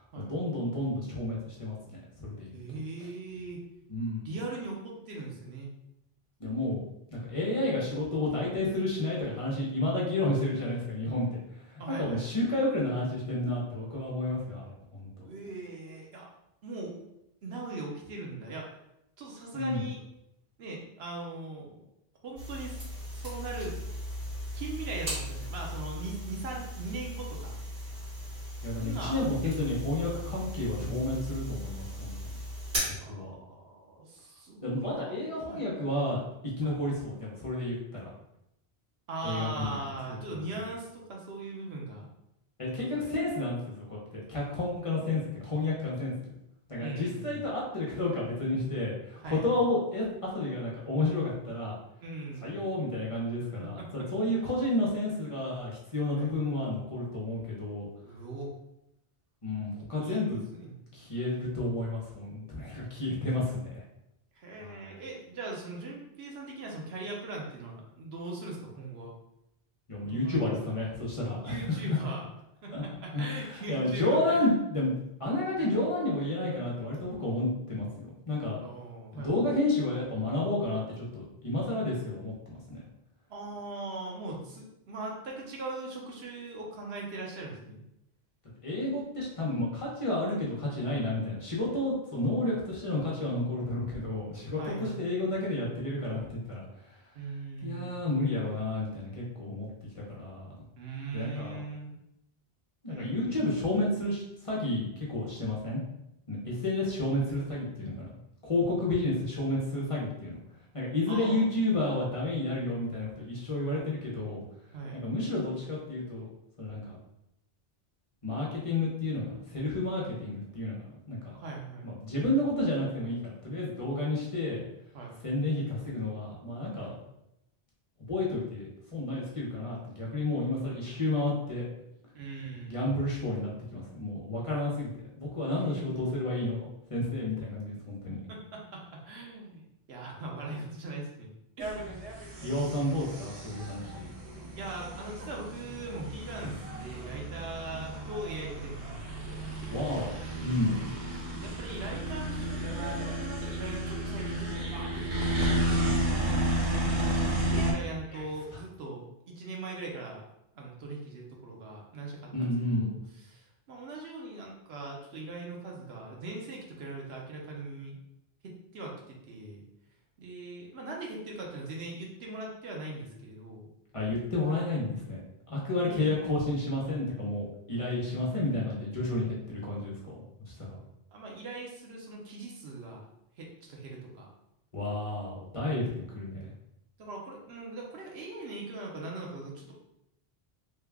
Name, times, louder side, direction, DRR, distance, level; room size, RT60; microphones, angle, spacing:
voice 1, 0.1-1.8 2.2-2.6 3.9-4.3 6.4-6.8 7.1-11.4 11.9-15.1 19.5-19.8 28.6-32.1 32.8-33.3 34.6-36.2 36.6-38.1 39.2-39.7 40.3-40.4 42.6-46.1 46.7-51.8 52.4-57.9 59.4-60.4 60.9-63.8 64.6-64.9 69.9-71.6 71.9-72.0 72.7-72.8 73.1-73.3 73.7-78.6 79.1-82.8 88.6-96.6 97.6-99.7 99.9-100.6 101.1-101.6 102.8-105.8 106.3-108.1 108.4-110.3 110.7-114.4 115.0-116.3 116.6-116.9 118.2-120.8 121.1-121.3 121.8-124.6 125.2-127.0 128.0-131.6 132.7-134.9 135.2-138.2 142.4-144.1 146.4-146.5 149.7-150.8 155.8-156.0 162.3-162.9 173.9-175.2 175.5-180.8 184.7-186.4, left 2 dB, 35° left, -4 dB, 0.8 m, -31 dB
voice 2, 2.5-3.6 4.2-5.7 11.8-12.3 15.2-16.3 16.6-16.9 17.4-18.8 19.2-20.0 20.6-21.8 22.2-22.8 23.1-23.8 24.5-27.5 28.8-29.8 32.8-35.6 36.6-36.8 39.1-42.1 46.8-47.4 49.2-49.6 52.0-52.6 53.6-54.1 54.4-54.5 56.1-56.4 58.0-58.5 60.0-60.2 60.5-60.8 64.3-69.1 70.0-70.5 71.4-72.3 72.6-74.5 75.6-75.8 78.6-79.4 83.3-87.8 94.6-95.1 97.1-98.1 100.8-101.9 102.9-103.3 107.3-107.6 111.1-111.5 114.7-115.0 119.9-120.1 121.3-121.9 124.9-125.1 126.8-127.0 132.1-133.1 135.7-135.8 138.1-141.3 141.6-142.0 142.3-143.0 144.5-149.8 150.6-150.9 151.2-155.3 157.6-160.2 160.5-168.0 168.4-169.6 170.2-173.7 175.8-176.4 178.0-178.3 181.1-183.0 183.4-184.3 187.0-189.7, right 2 dB, 85° right, -1 dB, 1.0 m, -40 dB
sound 1, 22.4-32.8, equal, 65° right, 1.8 m, -38 dB
sound 2, 141.6-157.7, right 1 dB, 45° right, 0.6 m, -32 dB
3.2 x 2.3 x 3.4 m, 0.82 s
omnidirectional pair, 1.0 m